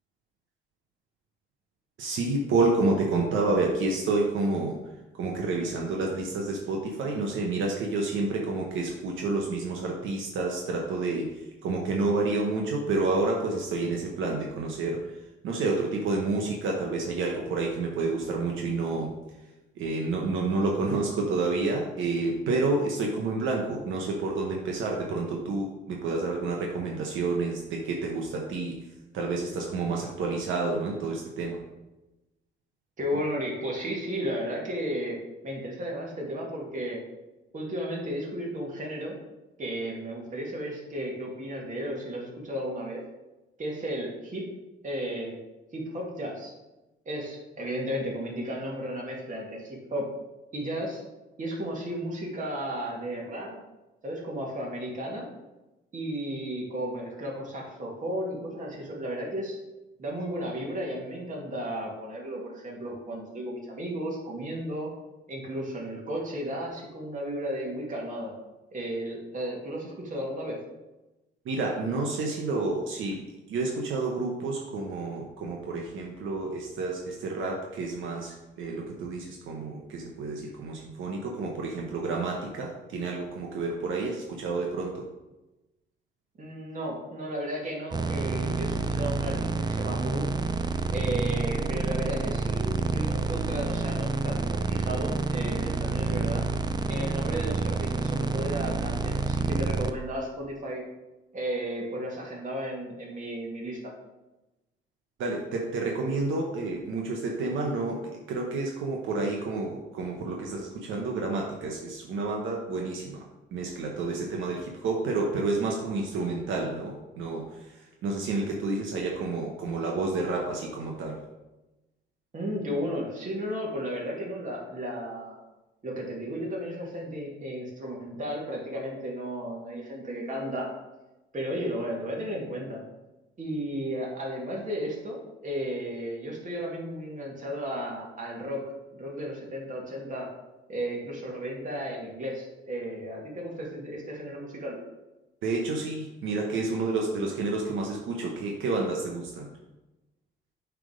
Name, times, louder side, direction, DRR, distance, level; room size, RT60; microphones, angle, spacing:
voice 1, 2.0-4.8 5.1-19.1 19.7-28.8 29.1-31.6 71.4-85.1 105.2-113.3 113.5-121.2 145.4-149.5, right 3 dB, 80° right, 0 dB, 1.0 m, -29 dB
voice 2, 33.0-35.2 35.4-37.0 37.5-39.2 39.6-43.0 43.6-44.4 44.8-45.4 45.7-46.5 47.1-50.1 50.5-51.0 51.4-53.6 54.0-55.3 55.9-59.6 60.0-64.9 65.3-68.3 68.7-70.6 86.4-90.3 90.9-96.4 96.9-100.8 101.3-103.9 122.3-125.4 125.8-130.7 131.3-132.8 133.4-138.6 138.9-140.3 140.7-144.8, equal, 40° right, -2 dB, 2.3 m, -34 dB
sound 1, 87.9-99.9, right 4 dB, 20° right, 0.4 m, -28 dB
7.6 x 3.5 x 5.1 m, 1.0 s
cardioid pair, 90°, 20 cm